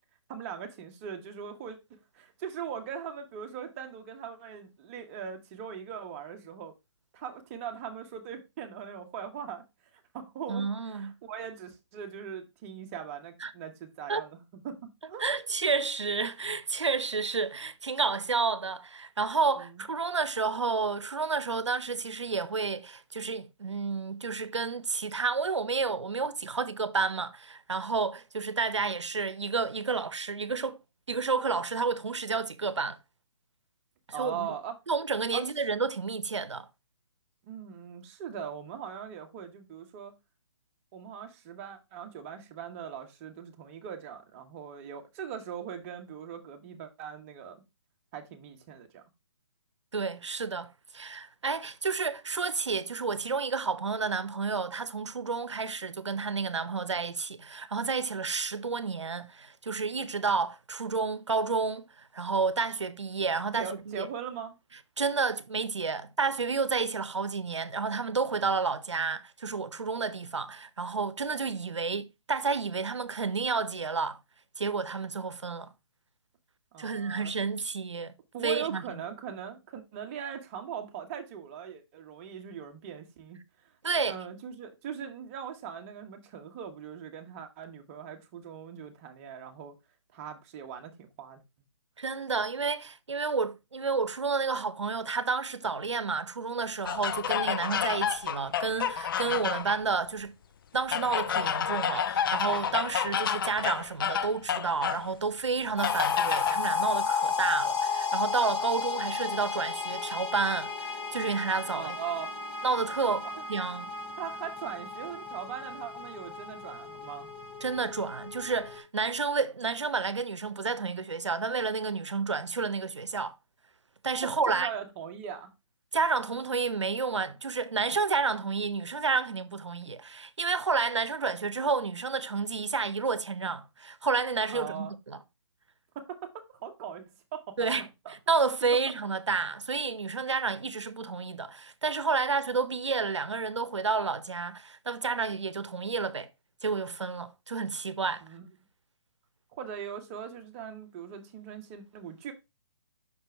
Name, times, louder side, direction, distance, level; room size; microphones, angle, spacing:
voice 1, 0.3-6.7 7.1-9.6 9.9-15.5 19.6-19.8 34.1-34.8 35.3-35.5 37.4-40.1 40.9-47.6 48.1-49.0 63.6-64.5 76.7-77.3 78.3-83.4 84.0-89.8 90.1-91.4 111.7-112.3 113.3-113.4 114.2-117.3 124.2-125.5 134.5-134.9 135.9-137.0 137.3-137.7 138.0-138.1 148.2-148.4 149.5-152.3, right 8 dB, 30° right, 1.2 m, -40 dB
voice 2, 10.5-11.1 13.4-13.5 14.1-14.2 15.2-30.8 31.1-33.0 34.2-34.5 34.9-36.7 49.9-64.1 65.0-74.2 74.6-75.7 76.8-78.1 78.4-79.0 83.8-84.2 92.0-100.3 100.7-112.0 112.6-113.9 117.6-123.3 124.0-124.7 125.9-135.2 137.6-146.3 146.6-148.2, right 4 dB, 90° right, 0.7 m, -30 dB
sound 1, 96.9-99.8 100.9-105.1 105.8-106.6, left 8 dB, 50° left, 0.4 m, -30 dB
sound 2, 105.8-118.8, left 5 dB, 30° left, 4.6 m, -33 dB
6.0 x 4.5 x 4.4 m
hypercardioid pair, 145°, 15 cm